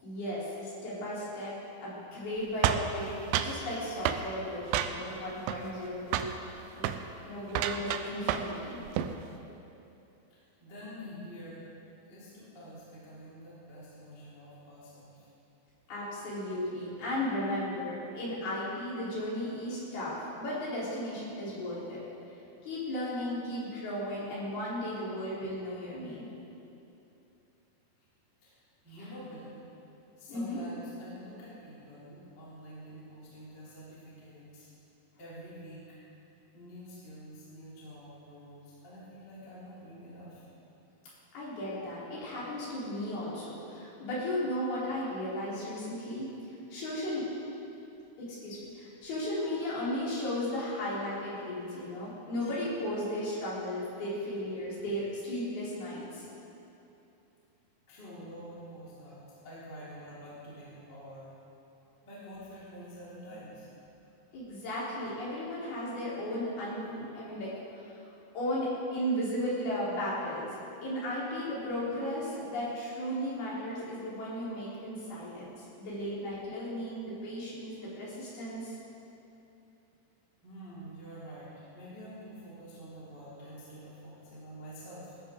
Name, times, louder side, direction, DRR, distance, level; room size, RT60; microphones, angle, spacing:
voice 1, 0.0-1.5 1.8-7.0 7.2-8.8 15.9-22.0 22.6-26.3 30.3-30.6 41.3-46.3 46.7-47.2 48.3-56.3 64.3-67.9 68.3-70.4 70.8-78.8, left 1 dB, 55° left, -8 dB, 5.9 m, -35 dB
sound 1, 2.6-3.6 4.1-4.3 4.7-5.2 5.5-5.9 6.1-6.4 6.8-7.0 7.5-8.6 8.8-9.2, right 10 dB, 85° right, 2.4 m, -30 dB
voice 2, 10.3-11.7 12.1-15.3 28.4-28.6 28.8-29.6 30.2-34.7 35.2-36.0 36.5-40.4 57.9-61.3 62.0-63.7 80.4-85.2, equal, 25° left, -10 dB, 3.2 m, -47 dB
20.0 x 13.0 x 3.9 m, 2.8 s
omnidirectional pair, 5.6 m